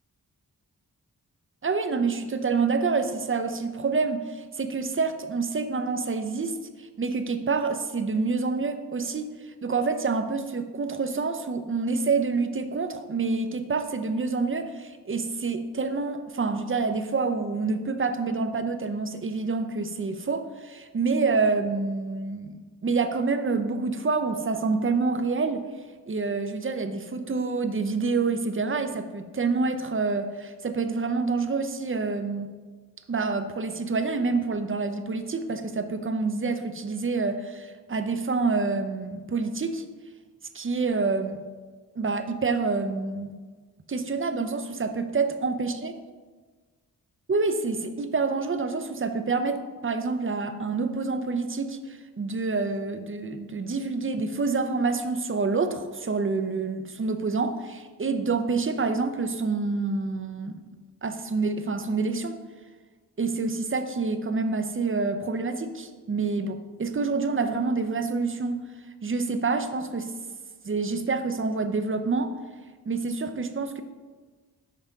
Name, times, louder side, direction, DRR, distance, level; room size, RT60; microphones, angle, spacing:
voice 1, 1.6-25.6 26.1-32.5 33.1-39.8 40.5-41.4 42.0-43.3 43.9-45.9 47.3-60.6 61.0-62.4 63.2-68.6 69.0-70.1 70.6-72.4 72.9-73.8, right 4 dB, 35° right, 9 dB, 0.5 m, -27 dB
6.6 x 5.0 x 3.5 m, 1.4 s
cardioid pair, 55°, 38 cm